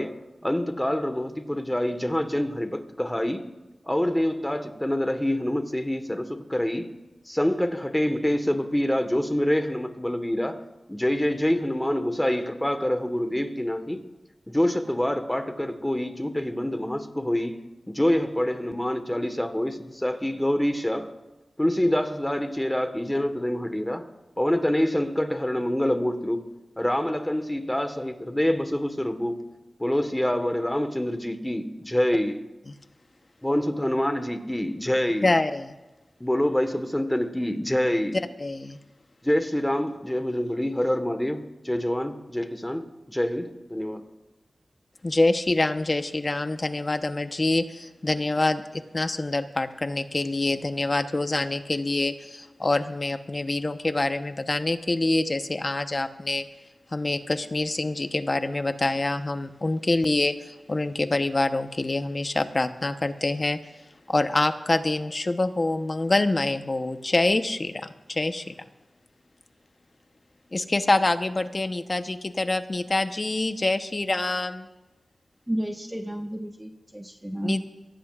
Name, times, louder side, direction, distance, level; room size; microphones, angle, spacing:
voice 1, 0.0-3.5 3.8-6.9 7.3-14.1 14.5-17.6 17.9-21.2 21.6-24.1 24.4-26.4 26.8-32.5 33.4-35.3 36.2-38.2 39.2-44.0, left 1 dB, 10° left, 1.4 m, -26 dB
voice 2, 35.2-35.8 38.4-38.8 45.0-56.5 56.9-63.6 64.1-68.5 70.5-74.7 77.4-77.6, left 2 dB, 40° left, 1.0 m, -26 dB
voice 3, 75.5-77.6, equal, 15° right, 1.3 m, -32 dB
23.0 x 16.5 x 2.5 m
cardioid pair, 50°, 0 cm